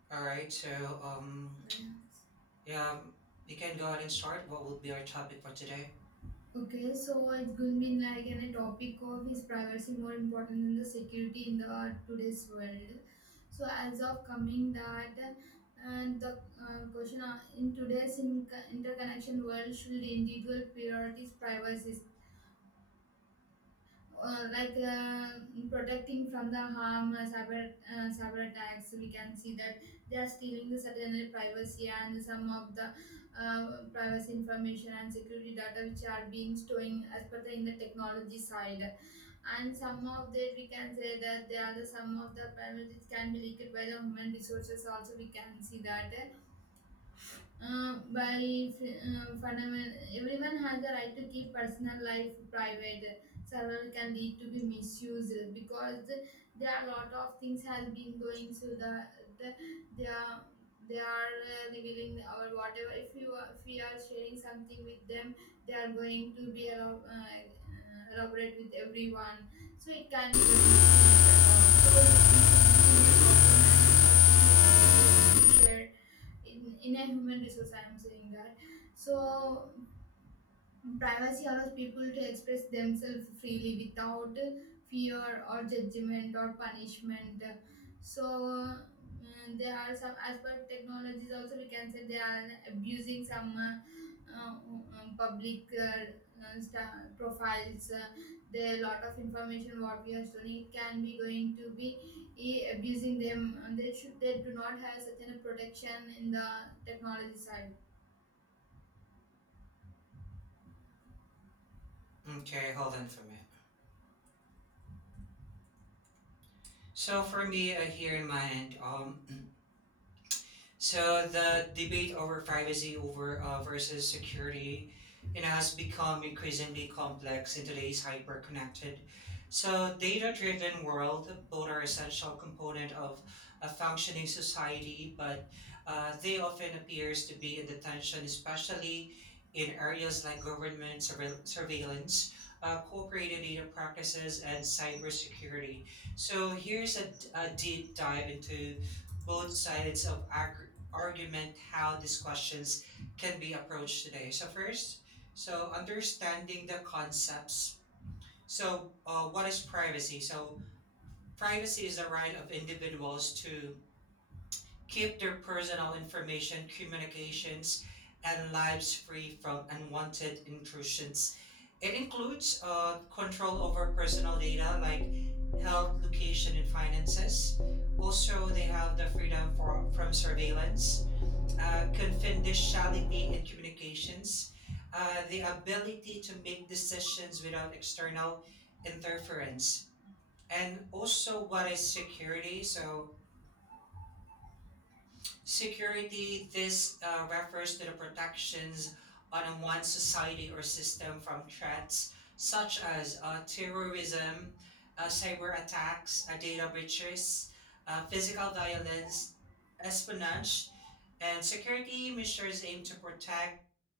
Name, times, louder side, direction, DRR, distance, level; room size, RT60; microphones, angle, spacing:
voice 1, 0.1-1.6 2.7-3.1 3.5-5.2 5.5-5.9 112.2-113.4 116.9-119.4 120.3-150.6 150.9-157.7 158.2-160.5 161.4-163.7 164.9-175.3 175.6-189.8 190.5-193.0 195.1-209.3 209.8-210.9 211.2-213.5, right 1 dB, 30° right, -5 dB, 2.9 m, -38 dB
voice 2, 6.5-13.0 13.6-15.3 15.8-21.9 24.1-29.7 30.1-46.3 47.2-53.1 53.5-56.2 56.6-59.1 59.4-60.4 60.8-65.3 65.7-75.9 76.4-78.8 79.1-79.7 80.8-88.8 89.2-107.7 144.9-145.0 209.0-209.2, right 3 dB, 55° right, -4 dB, 2.9 m, -39 dB
sound 1, 70.3-75.7, left 10 dB, 80° left, 0.5 m, -20 dB
sound 2, 173.5-183.4, left 1 dB, 25° left, 0.7 m, -31 dB
8.5 x 3.4 x 3.6 m, 0.38 s
head